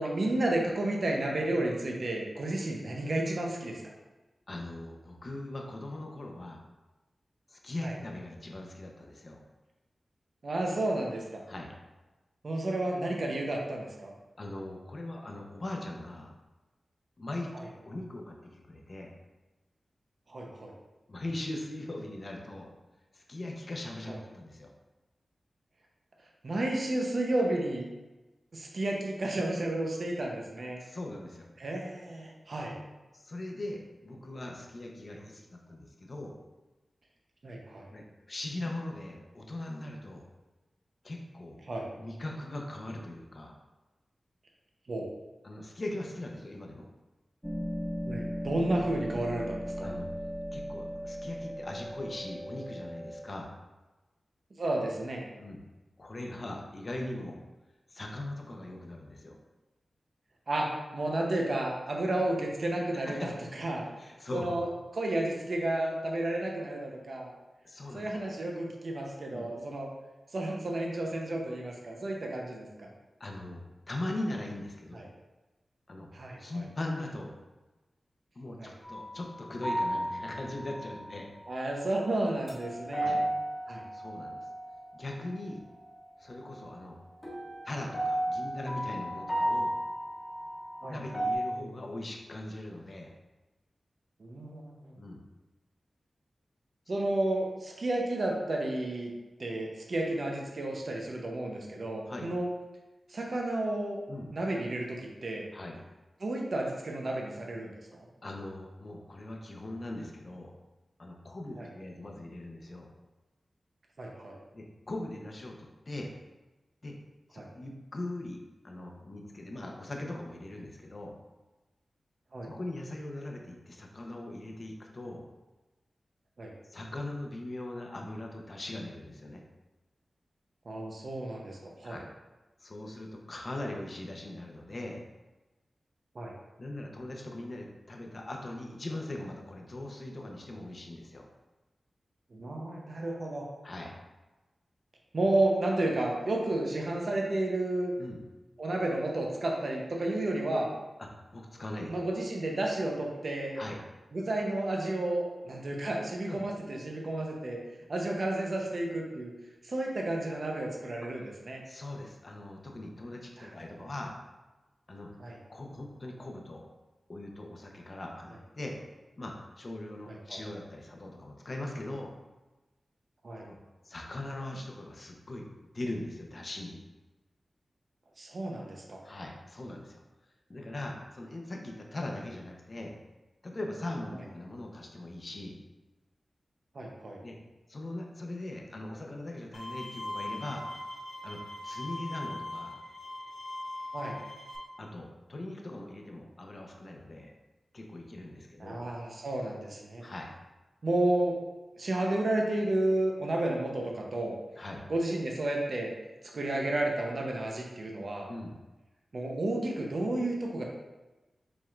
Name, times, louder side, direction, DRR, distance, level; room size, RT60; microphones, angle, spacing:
voice 1, 0.0-3.8 7.8-7.9 10.4-11.4 12.4-14.1 17.5-17.7 20.3-20.7 24.1-24.2 26.4-27.8 28.5-30.8 31.6-32.8 35.1-35.2 37.4-37.9 41.7-41.9 44.9-45.1 48.1-49.9 54.6-55.2 60.5-63.8 64.3-64.7 64.9-67.3 67.9-69.9 70.3-72.9 74.9-75.1 76.1-76.6 78.6-78.7 81.5-83.2 83.7-83.8 90.8-91.0 94.2-94.9 96.9-99.1 99.4-102.5 103.1-104.0 104.3-105.5 106.2-108.0 111.6-111.7 114.0-114.4 117.4-117.5 122.3-122.5 126.4-126.5 130.7-132.0 136.1-136.3 142.3-143.4 145.1-147.9 148.6-150.7 151.9-153.6 154.1-157.6 157.9-159.3 159.6-161.6 163.4-163.6 165.2-165.4 170.1-170.4 173.2-173.5 178.2-179.0 184.1-184.2 186.7-187.2 193.9-194.2 198.6-200.0 200.8-201.4 201.8-204.3 204.9-205.9 206.2-208.3 209.1-210.6, right 1 dB, 60° right, 0 dB, 0.7 m, -32 dB
voice 2, 4.5-6.6 7.5-9.4 11.5-11.7 14.4-16.3 17.2-19.1 21.1-22.7 23.1-24.7 30.8-31.5 33.1-36.3 37.9-40.3 41.0-41.6 42.0-43.6 45.4-46.9 49.8-50.1 50.5-53.5 55.4-55.6 56.0-57.4 57.9-59.4 63.1-63.3 64.0-64.5 67.6-68.1 69.3-69.5 73.2-75.1 75.9-76.1 76.4-77.3 78.3-81.3 83.0-83.2 83.9-84.4 84.9-85.6 86.2-87.0 87.6-89.7 90.8-93.1 95.0-95.2 102.1-102.3 104.1-104.3 105.5-105.8 108.2-110.5 111.0-112.9 114.5-116.1 116.8-116.9 117.3-118.4 118.6-121.1 122.5-125.3 126.7-129.4 131.8-132.1 132.6-135.0 136.6-141.3 143.6-143.9 148.0-148.2 151.0-151.9 153.5-153.8 156.3-156.4 161.7-164.2 164.9-165.1 165.5-166.7 167.1-168.8 169.2-172.2 173.4-173.6 173.8-175.5 175.7-176.8 179.0-180.0 180.5-182.9 183.4-185.6 187.2-187.4 187.7-190.7 191.2-192.8 194.8-197.3 197.7-198.8 200.0-200.3 204.6-204.8 208.3-208.6, left 1 dB, 45° left, 1 dB, 0.7 m, -40 dB
sound 1, 47.4-53.3, equal, ahead, 0.4 m, -37 dB
sound 2, 78.8-79.2 79.6-81.4 81.9-84.8 87.2-91.4, right 1 dB, 20° left, 1.1 m, -34 dB
Bowed string instrument, 189.5-194.6, left 1 dB, 70° left, 1.0 m, -40 dB
5.1 x 3.6 x 2.4 m, 1.1 s
wide cardioid pair, 70°, 0 cm